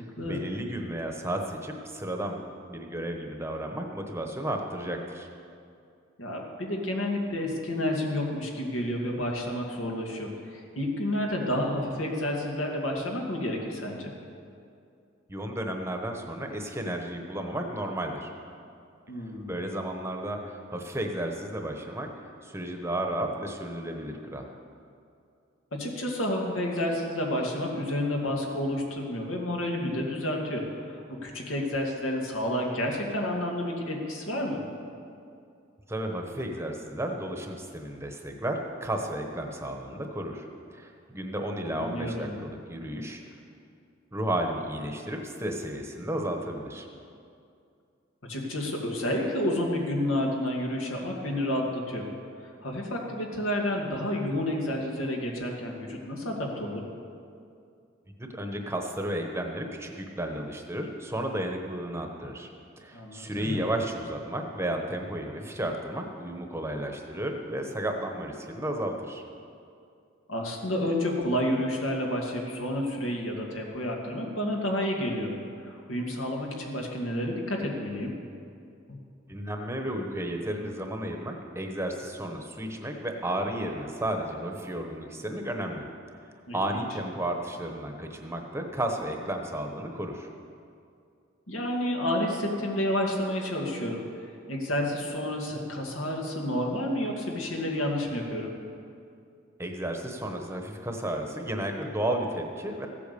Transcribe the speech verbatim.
Belirli gün veya saat seçip sıradan bir görev gibi davranmak motivasyonu arttıracaktır. Ya bir de genellikle eski enerjim yokmuş gibi geliyor ve başlamak zorlaşıyor. İlk günlerde daha hafif egzersizlerle başlamak mı gerekir sence? Yoğun dönemlerden sonra eski enerjiyi bulamamak normaldir. Hmm. Böyle zamanlarda hafif egzersizle başlamak süreci daha rahat ve sürdürülebilir kılar. Açıkçası hafif egzersizle başlamak üzerinde baskı oluşturmuyor ve moralimi de düzeltiyor. Bu küçük egzersizlerin sağlığa gerçekten anlamlı bir etkisi var mı? Tabii hafif egzersizler dolaşım sistemini destekler, kas ve eklem sağlığını da korur. Günde on ila on beş Anlıyorum. dakikalık yürüyüş, ruh halini iyileştirip stres seviyesini de azaltabilir. Açıkçası özellikle uzun bir günün ardından yürüyüş yapmak beni rahatlatıyor. Hafif aktivitelerden daha yoğun egzersizlere geçerken vücut nasıl adapte olur? Vücut önce kasları ve eklemleri küçük yüklerle alıştırır, sonra dayanıklılığını arttırır. Süreyi Anladım. yavaşça uzatmak veya tempoyu hafifçe arttırmak uyumu kolaylaştırır ve sakatlanma riskini de azaltır. Aslında önce kolay yürüyüşlerle başlayıp sonra süreyi ya da tempoyu arttırmak bana daha iyi geliyor. Uyum sağlamak için başka nelere dikkat etmeliyim? Dinlenmeye ve uykuya yeterince zaman ayırmak, egzersiz sonra su içmek ve ağrı yerine sadece hafif yorgunluk hissetmek önemli. Ani İlginç. tempo artışlarından kaçınmak da kas ve eklem sağlığını korur. Yani ağrı hissettiğimde yavaşlamaya çalışıyorum. Egzersiz sonrası kas ağrısı normal mi yoksa bir şeyleri yanlış mı yapıyorum? Egzersiz sonrası hafif kas ağrısı genellikle doğal bir tepki ve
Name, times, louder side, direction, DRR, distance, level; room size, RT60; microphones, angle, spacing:
voice 1, 0.0-2.4 2.7-5.3 15.3-18.3 19.5-22.1 22.4-24.5 35.9-40.5 40.7-43.2 44.1-46.9 58.2-62.5 62.8-69.2 79.3-85.9 86.5-90.3 99.6-102.9, right 1 dB, 15° right, 3 dB, 1.0 m, -33 dB
voice 2, 6.2-14.1 19.1-19.5 25.7-34.6 41.7-42.4 48.2-52.0 52.4-56.8 62.9-63.6 70.3-75.3 75.6-78.1 78.9-79.0 86.5-86.8 91.5-94.0 94.5-98.5, left 1 dB, 80° left, 0 dB, 2.2 m, -30 dB
15.0 x 8.5 x 6.9 m, 2.4 s
head